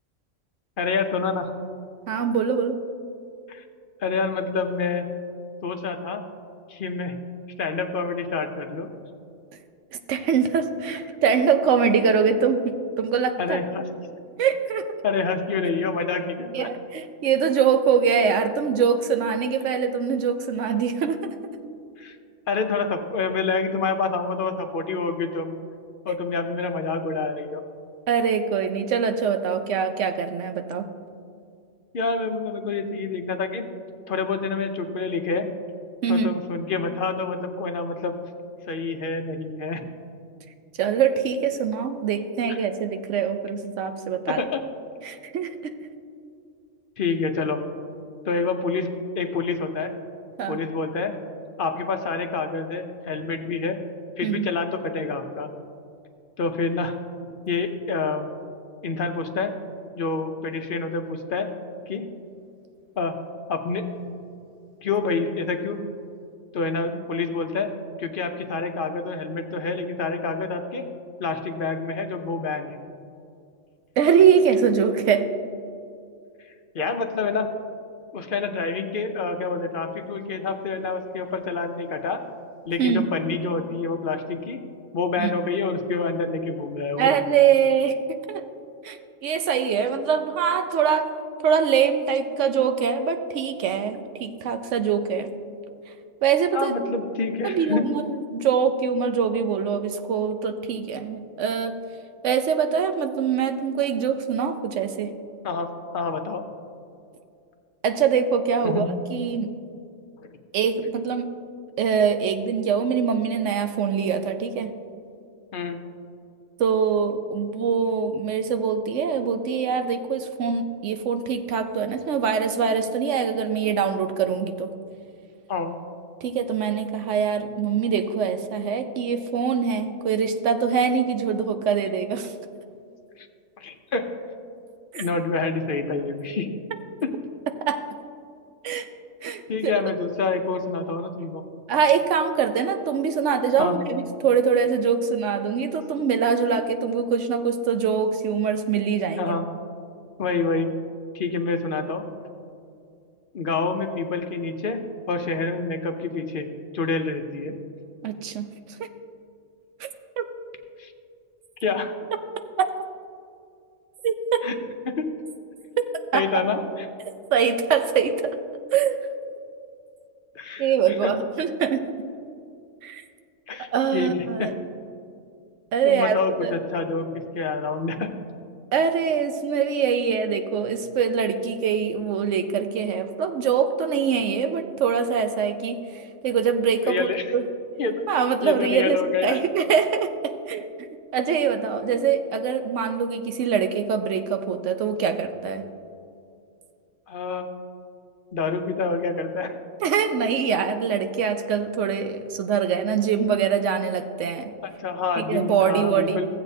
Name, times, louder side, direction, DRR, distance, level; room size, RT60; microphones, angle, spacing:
voice 1, 0.8-1.5 3.5-3.6 4.0-5.1 5.6-6.2 6.7-7.1 7.6-8.9 13.4-13.8 15.0-16.7 22.0-22.2 22.5-25.5 26.0-27.6 31.9-33.6 34.1-35.5 36.1-38.2 38.7-39.9 44.4-44.6 47.0-47.6 48.3-49.9 50.5-51.1 51.6-53.8 54.2-55.5 56.4-56.9 57.5-58.3 58.8-59.5 60.0-61.5 61.9-62.0 63.0-63.1 63.5-63.9 64.8-65.8 66.5-67.7 68.0-70.8 71.2-72.8 76.7-77.5 78.1-82.2 82.7-84.6 84.9-87.1 96.5-97.8 105.4-105.7 105.9-106.4 108.6-108.9 115.5-115.8 125.5-125.8 133.2-133.3 133.6-134.1 134.9-136.5 137.0-137.1 139.5-141.4 143.6-143.8 149.2-149.5 150.2-150.7 151.1-152.1 153.3-154.8 155.1-156.5 156.7-157.5 160.8-160.9 161.6-161.9 164.4-164.5 165.0-165.1 166.1-166.9 170.3-171.1 173.5-174.1 174.4-174.5 175.8-178.1 186.8-187.3 187.8-188.0 188.4-189.4 197.1-197.5 198.3-199.5 204.6-206.3, left 4 dB, 50° left, 6 dB, 0.7 m, -27 dB
voice 2, 2.1-2.8 10.1-13.6 14.4-14.9 16.5-21.3 28.1-30.9 36.0-36.4 40.8-44.4 45.0-45.7 50.4-50.6 54.2-54.5 74.0-75.3 82.8-83.1 85.2-85.3 87.0-88.4 88.8-91.1 91.4-95.3 96.2-96.7 97.4-101.8 102.2-105.2 107.8-109.5 110.5-111.3 111.8-114.7 116.6-124.7 126.2-132.3 134.9-135.0 137.7-137.8 138.6-138.9 139.2-139.7 141.7-149.4 158.0-158.5 159.8-159.9 160.2-160.3 162.6-162.7 164.0-164.1 166.1-166.2 167.1-168.4 168.7-169.0 170.6-171.9 172.8-173.0 173.7-174.5 175.7-176.6 178.7-187.4 188.1-190.9 191.1-195.6 199.8-204.5 205.2-206.2, right 7 dB, 75° right, 8 dB, 1.0 m, -23 dB
15.0 x 8.0 x 2.7 m, 2.4 s
omnidirectional pair, 1.3 m